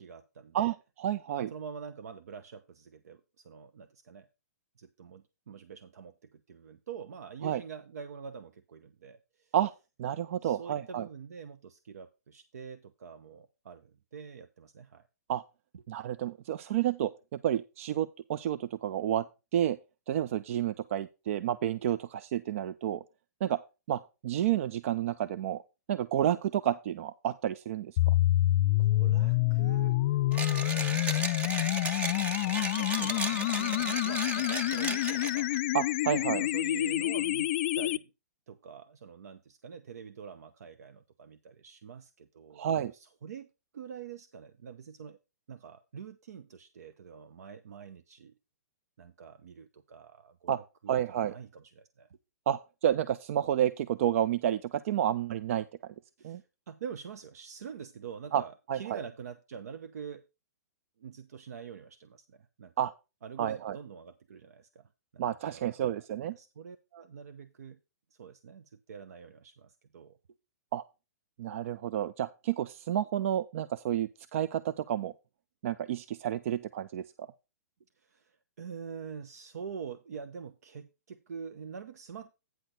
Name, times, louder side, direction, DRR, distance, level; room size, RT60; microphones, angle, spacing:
voice 1, 0.0-0.8 1.3-4.3 4.8-9.5 10.4-15.1 15.7-15.8 28.8-30.0 30.4-31.8 32.4-35.8 36.3-38.1 38.5-43.5 43.7-45.2 45.5-48.3 49.0-52.1 56.2-60.2 61.0-62.9 63.2-65.9 66.4-67.8 68.1-70.2 78.0-82.3, right 6 dB, 75° right, 10 dB, 0.8 m, -46 dB
voice 2, 0.5-1.5 7.4-7.6 9.5-9.7 10.0-11.1 15.3-15.4 15.9-19.2 19.5-19.8 20.1-23.0 23.4-23.6 23.9-25.6 25.9-28.1 35.7-36.4 42.6-42.9 50.5-50.6 50.9-51.3 52.5-55.6 56.2-56.4 58.3-58.4 58.7-59.0 62.8-62.9 63.4-63.8 65.2-66.4 70.7-70.8 71.4-75.1 75.6-77.3, right 11 dB, 55° right, 15 dB, 0.5 m, -30 dB
sound 1, 28.0-38.0, left 16 dB, 45° left, 0.4 m, -27 dB
Mechanisms, 30.3-35.6, right 3 dB, 15° right, 0.8 m, -35 dB
9.3 x 4.1 x 6.5 m, 0.28 s
hypercardioid pair, 135°, 9 cm